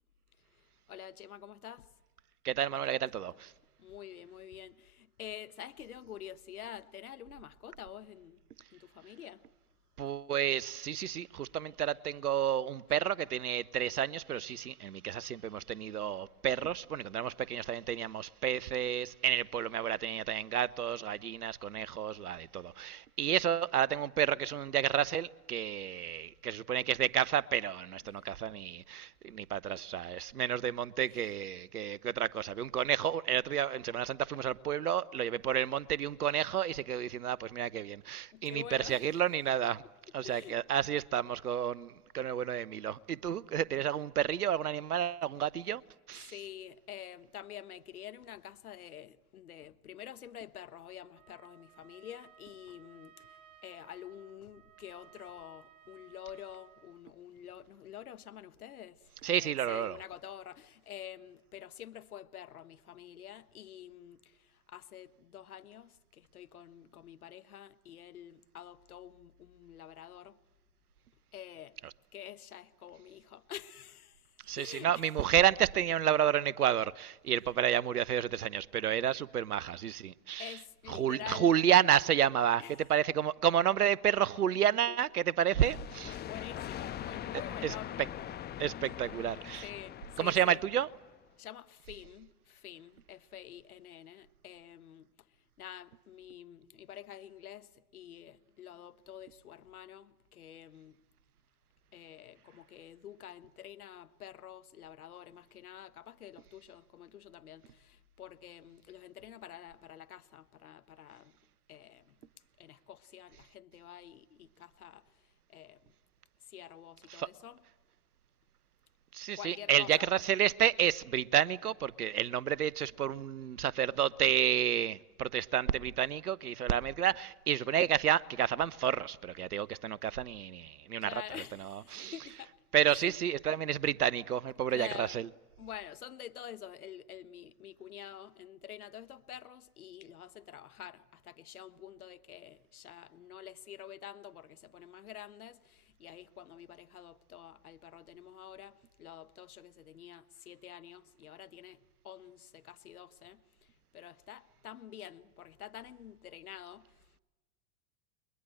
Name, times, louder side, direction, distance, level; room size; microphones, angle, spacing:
voice 1, 0.9-1.9 3.3-3.4 3.8-8.4 8.7-9.5 28.0-28.3 29.7-29.8 31.0-31.3 38.3-39.1 40.2-40.6 42.9-43.0 43.3-43.4 46.2-70.4 71.3-71.8 72.1-74.3 74.6-75.1 77.3-77.4 80.4-81.6 82.6-82.8 84.9-85.0 85.9-88.0 89.6-90.6 91.4-95.1 95.6-101.0 101.9-111.3 111.7-112.3 112.6-115.9 116.4-117.6 119.4-120.1 131.0-132.6 132.9-133.2 134.7-135.2 135.6-157.0, left 11 dB, 70° left, 1.3 m, -48 dB
voice 2, 2.4-3.5 10.0-39.8 40.1-45.8 46.1-46.3 59.2-60.0 74.5-80.5 80.9-82.6 82.9-86.2 87.6-87.7 88.6-89.6 90.2-90.9 117.1-117.3 119.1-131.1 131.9-132.1 132.7-135.3, right 10 dB, 75° right, 0.9 m, -30 dB
Trumpet, 51.1-57.0, right 9 dB, 60° right, 5.0 m, -60 dB
sound 1, 85.5-91.1, left 10 dB, 20° left, 1.1 m, -42 dB
30.0 x 22.5 x 7.7 m
figure-of-eight pair, 100°, 45 cm